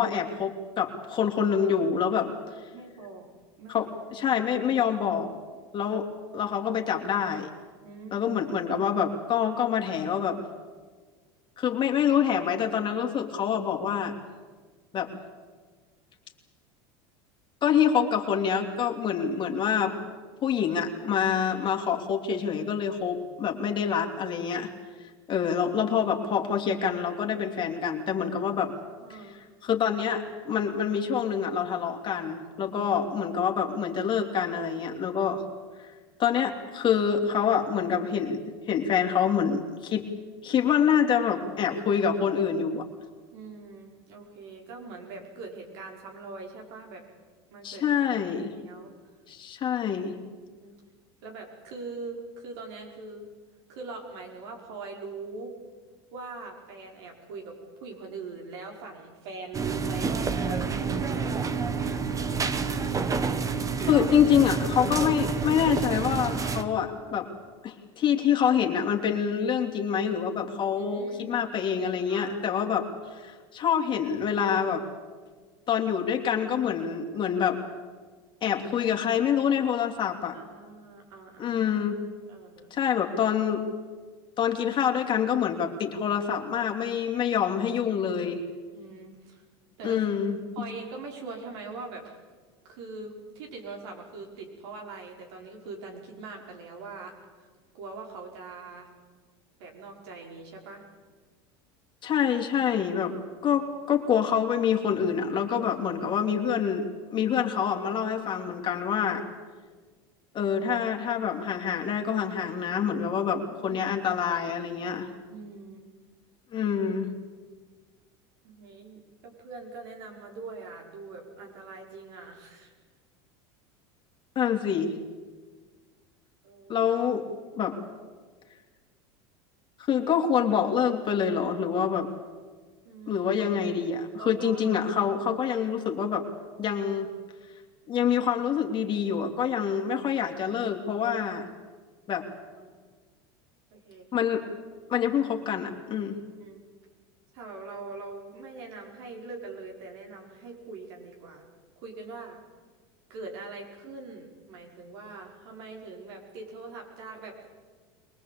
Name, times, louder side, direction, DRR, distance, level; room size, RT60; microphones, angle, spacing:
voice 1, 0.0-2.3 3.7-5.3 5.7-6.1 6.3-7.5 8.1-10.4 11.6-14.1 14.9-15.1 17.6-19.9 20.4-24.7 25.3-28.7 29.6-35.4 36.2-38.4 38.7-40.1 40.4-42.9 47.6-48.5 49.3-50.2 63.8-67.3 67.6-72.9 73.1-74.8 75.7-77.6 78.4-80.4 81.4-82.0 82.7-83.7 84.4-88.4 89.8-90.7 102.0-103.2 103.4-106.8 107.1-109.2 110.3-115.1 116.5-117.1 124.3-125.0 126.7-127.2 127.6-127.8 129.8-132.1 133.1-136.3 136.6-137.1 137.9-141.5 142.1-142.2 144.1-144.5 144.9-146.1, left 8 dB, 35° left, 1 dB, 2.9 m, -26 dB
voice 2, 2.7-3.3 3.6-4.5 7.8-8.4 29.0-29.3 32.7-32.8 43.3-47.1 47.5-48.0 48.5-48.9 50.5-50.8 51.2-53.3 53.7-55.6 56.1-61.2 70.8-71.4 72.1-72.4 80.3-81.6 82.3-82.7 88.7-89.4 89.8-90.0 90.5-92.2 92.6-97.5 97.7-98.9 99.6-100.8 106.0-106.4 113.3-113.9 115.3-115.8 118.4-122.7 126.4-126.9 132.8-133.3 134.2-134.8 142.6-142.7 143.7-144.1 146.4-146.6 147.3-151.4 151.8-152.4 153.1-157.5, right 3 dB, 70° right, 1 dB, 5.1 m, -42 dB
sound 1, 59.5-66.6, right 5 dB, 25° right, 1.4 m, -29 dB
23.0 x 19.0 x 8.4 m, 1.5 s
hypercardioid pair, 100°, 14 cm